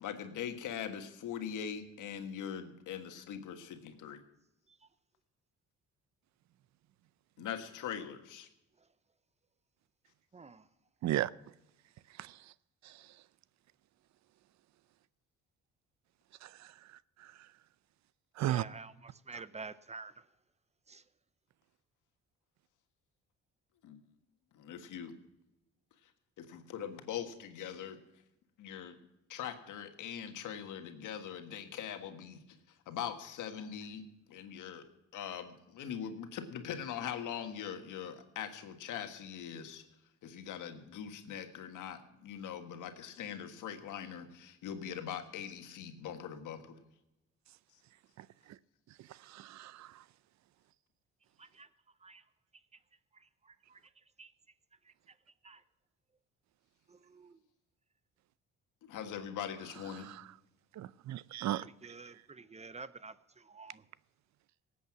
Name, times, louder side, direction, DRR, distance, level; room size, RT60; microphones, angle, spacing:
voice 1, 0.0-4.2 7.4-8.5 23.8-24.0 24.5-25.1 26.0-26.1 26.4-28.0 28.6-29.0 29.3-32.4 32.9-34.0 34.3-34.8 35.1-39.8 40.2-46.7 58.8-60.1, left 8 dB, 80° left, 7 dB, 1.6 m, -42 dB
voice 2, 10.3-10.7 18.4-20.2 20.9-21.0 51.4-51.7 52.0-52.2 53.1-53.8 54.2-54.3 55.4-55.6 56.9-57.4 61.6-63.8, right 4 dB, 20° right, 16 dB, 0.6 m, -49 dB
voice 3, 49.3-49.9 60.8-61.7, right 13 dB, 65° right, 20 dB, 0.5 m, -33 dB
18.0 x 8.3 x 5.9 m, 0.92 s
cardioid pair, 90°, 30 cm